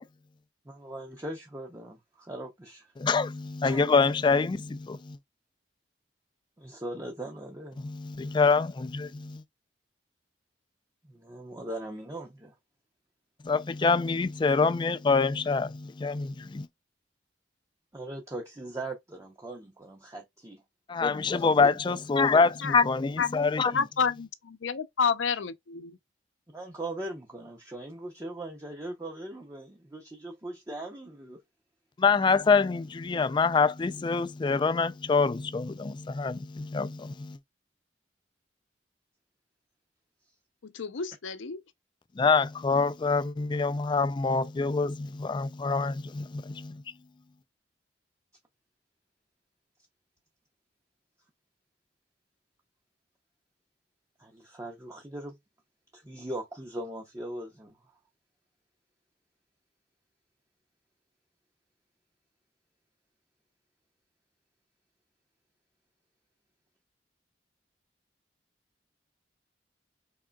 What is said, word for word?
من قایم شهر چیکار دارم؟ خراب بشه. اگه قایم شهری نیستی تو اصالتا آره بکرم اونجا. نه مادرم اینا اونجا. مثلا فکرم میری تهران میای قایم شهر، فکرم اینجوری. آره تاکسی زرد دارم کار میکنم خطی. همیشه با بچه ها صحبت میکنی سر این کاور میکنی؟ من کاور میکنم. شاهین گفت چرا قایم شهری رو کاور میکنی؟ گفت چجا پشت همین گفت. من حسن اینجوری هم. من هفته سه روز تهرانم، چهار روز شاه بودم واسه همین فکر کنم. اتوبوس داری؟ نه کار دارم میام هم مافیا بازی میکنم کارم انجام میدم. علی فرخی داره توی یاکوزا مافیا بازی میکنه.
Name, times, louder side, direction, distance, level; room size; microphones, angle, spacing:
voice 1, 0.6-2.9 3.6-3.9 6.6-7.8 11.0-12.5 17.9-20.6 21.2-22.0 26.5-31.4 54.2-55.4 55.9-57.8, right 1 dB, 15° right, 0.6 m, -40 dB
voice 2, 3.0-5.2 7.8-9.4 13.4-16.7 20.9-23.8 32.0-37.4 42.2-46.8, left 4 dB, 25° left, 0.3 m, -26 dB
voice 3, 23.2-26.0 40.6-41.6, left 6 dB, 85° left, 0.6 m, -30 dB
4.7 x 3.7 x 2.2 m
head